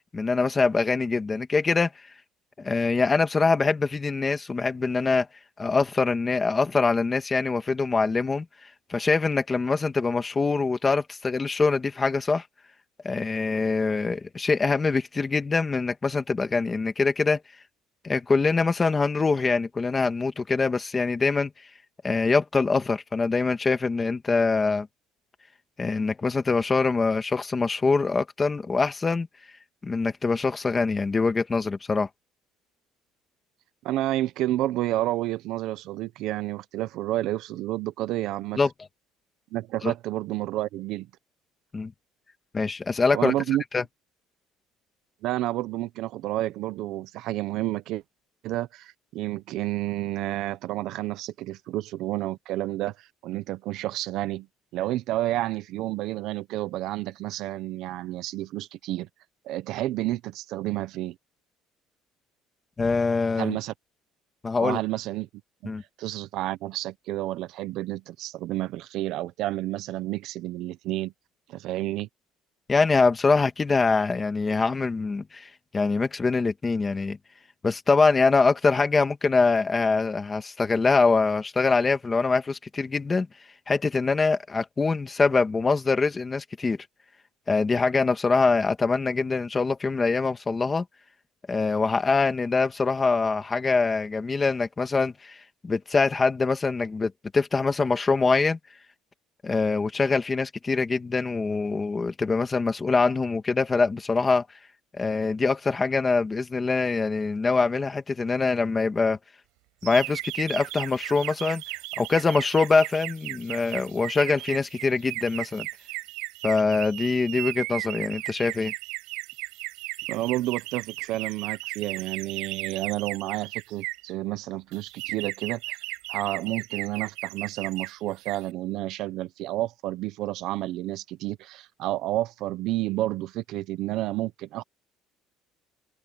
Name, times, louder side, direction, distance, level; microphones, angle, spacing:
voice 1, 0.1-1.9 2.6-5.3 5.6-8.5 8.9-12.4 13.0-17.4 18.0-21.5 22.0-24.9 25.8-29.3 29.8-32.1 38.6-38.7 39.8-39.9 41.7-41.9 42.5-43.3 43.7-43.8 62.8-63.6 64.4-64.8 65.7-65.8 72.7-77.2 77.6-83.3 83.7-86.8 87.5-90.9 91.5-98.6 99.4-104.5 105.0-109.2 109.8-111.6 112.0-115.7 116.4-118.7, left 4 dB, 15° left, 1.7 m, -24 dB
voice 2, 33.8-38.6 39.5-41.1 43.1-43.6 45.2-48.0 48.4-54.5 54.7-59.1 59.4-61.2 63.4-63.7 64.6-65.3 65.6-65.7 66.0-71.1 71.5-72.1 120.1-125.8 126.1-134.6, right 15 dB, 55° right, 0.7 m, -30 dB
sound 1, 109.8-124.1 124.7-127.9 128.2-128.5, right 23 dB, 85° right, 7.2 m, -36 dB
cardioid pair, 180°, 0 cm